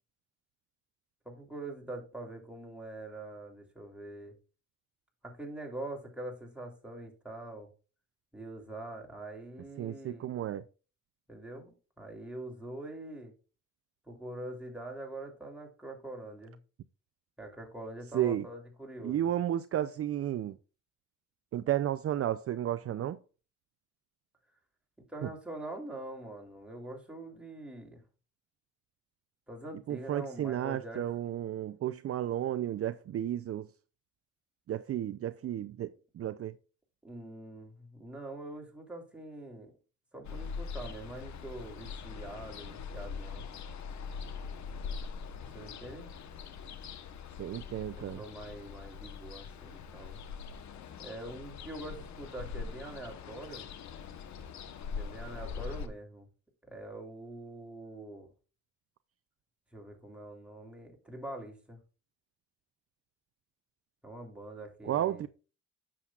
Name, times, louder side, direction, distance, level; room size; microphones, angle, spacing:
voice 1, 1.2-4.3 5.2-7.7 8.3-10.3 11.3-13.3 14.1-16.6 17.4-19.3 25.1-28.0 29.5-31.0 37.0-39.7 40.1-43.5 45.4-46.1 48.0-50.2 51.0-53.7 54.9-56.3 56.7-58.3 59.7-61.8 64.0-65.3, right 1 dB, 5° right, 3.2 m, -44 dB
voice 2, 9.8-10.6 18.1-18.5 19.0-20.6 21.5-23.2 25.2-25.3 29.9-33.7 34.7-36.6 47.4-48.2 64.8-65.3, right 11 dB, 50° right, 0.5 m, -33 dB
Ocean, 40.2-55.9, left 6 dB, 70° left, 1.1 m, -42 dB
9.9 x 7.6 x 2.4 m
cardioid pair, 90°, 30 cm